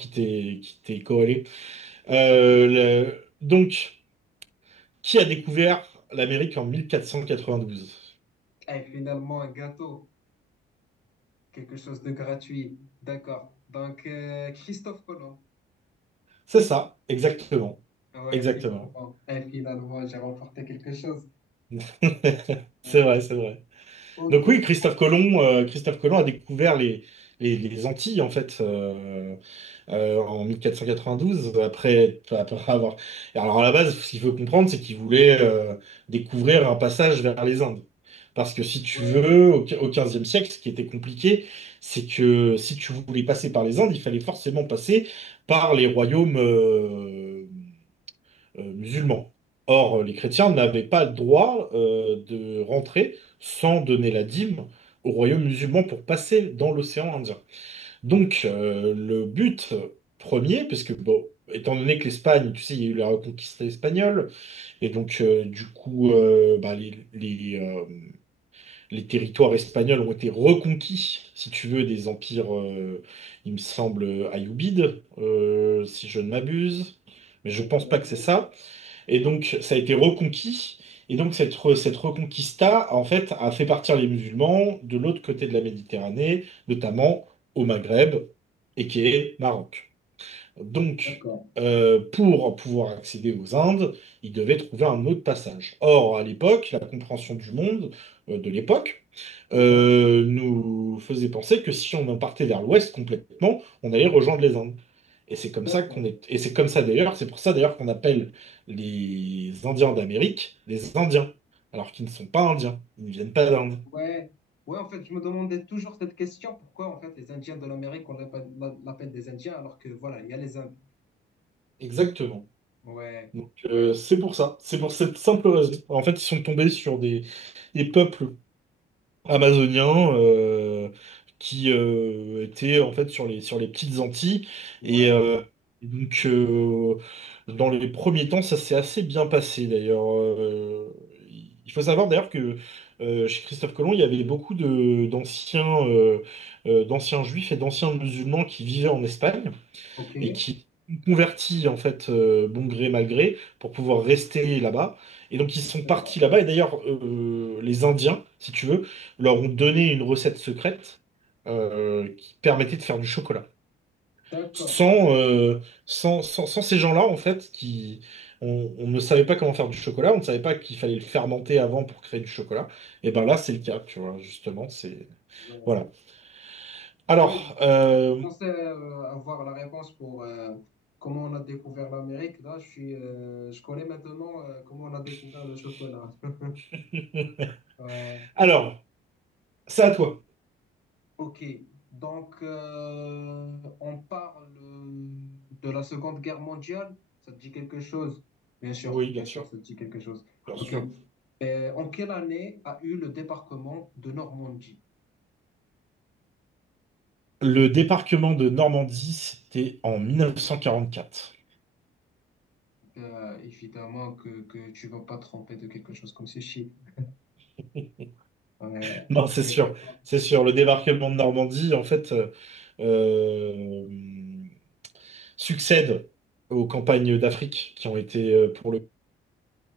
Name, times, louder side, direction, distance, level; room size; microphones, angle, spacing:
voice 1, 0.0-3.9 5.0-8.1 16.5-17.7 18.3-18.8 21.7-23.6 23.9-37.8 38.1-47.7 48.5-49.2 49.7-54.7 55.0-59.9 60.2-68.1 68.7-76.9 77.4-87.2 87.6-88.3 88.8-89.8 90.2-91.2 91.6-104.8 105.3-111.3 111.7-113.8 121.8-122.4 123.3-128.3 129.2-135.4 135.8-141.0 141.3-150.5 150.9-160.9 161.5-163.4 164.7-175.0 175.3-175.9 176.3-178.3 186.9-187.6 187.9-188.8 189.7-190.2 198.9-199.1 200.5-200.8 207.4-211.3 217.7-218.1 218.8-219.7 220.1-224.5 225.0-226.0 226.5-228.8, right 6 dB, 35° right, 0.9 m, -23 dB
voice 2, 8.7-10.1 11.5-15.4 18.1-21.3 22.8-23.1 24.2-24.9 38.9-39.3 49.9-50.1 58.0-58.3 77.6-78.3 79.2-79.4 91.0-91.5 99.5-99.9 105.7-106.0 113.9-114.3 114.7-120.8 122.8-123.3 123.7-123.9 134.8-135.3 150.0-150.4 155.8-156.1 164.3-165.1 175.4-175.8 177.2-180.7 181.0-186.6 187.8-188.3 191.2-197.0 197.3-198.2 198.6-201.1 201.4-204.8 212.9-217.1 218.6-219.1 219.4-219.9, left 5 dB, 60° left, 2.1 m, -36 dB
11.0 x 4.9 x 2.3 m
cardioid pair, 90°, 20 cm